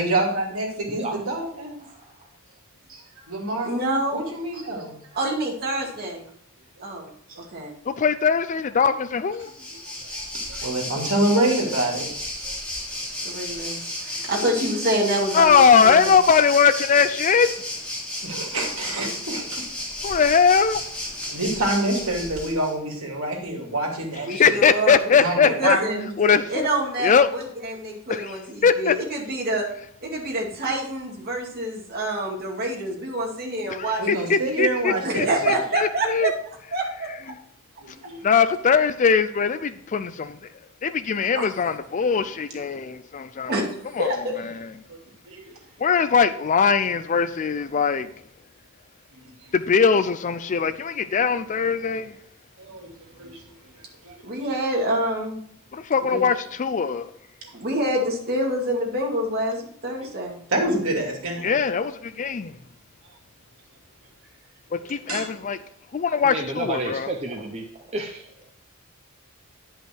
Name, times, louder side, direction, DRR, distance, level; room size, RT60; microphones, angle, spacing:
voice 1, 0.0-1.8 2.9-3.0 3.3-3.7 4.1-5.0 7.3-7.4 9.4-9.5 10.0-10.2 10.5-12.1 12.4-12.5 18.2-19.6 21.3-24.5 25.2-26.6 34.0-35.3 37.8-38.2 42.0-42.2 44.9-45.0 45.3-45.4 49.1-49.5 52.6-52.9 53.2-53.4 54.0-54.2 57.4-57.5 60.5-61.5 65.1-65.5, right 1 dB, 70° right, 0 dB, 2.6 m, -27 dB
voice 2, 0.9-1.2 1.8-2.3 66.2-68.3, right 2 dB, 30° right, 1 dB, 0.7 m, -32 dB
voice 3, 3.6-4.2 5.1-6.2 6.8-7.1 7.4-7.7 13.2-16.2 24.2-25.1 25.4-26.0 26.5-29.7 30.0-34.2 35.0-36.3 36.7-37.1 41.4-41.5 43.5-43.7 44.0-44.5 54.2-55.4 56.1-56.2 57.5-60.4, right 1 dB, 45° right, -2 dB, 2.3 m, -27 dB
voice 4, 7.9-9.5 15.3-17.5 20.0-20.8 24.3-25.8 26.2-26.7 27.0-27.3 28.1-28.9 33.7-36.3 38.2-40.4 40.8-43.6 43.9-44.1 44.6-44.7 45.8-48.1 49.5-52.2 55.7-57.1 61.4-62.5 64.7-65.6 65.9-67.1, left 6 dB, 35° left, 13 dB, 0.4 m, -21 dB
Waves surf, 9.4-22.7, left 1 dB, 5° left, 2.7 m, -33 dB
10.0 x 5.5 x 4.5 m, 0.69 s
head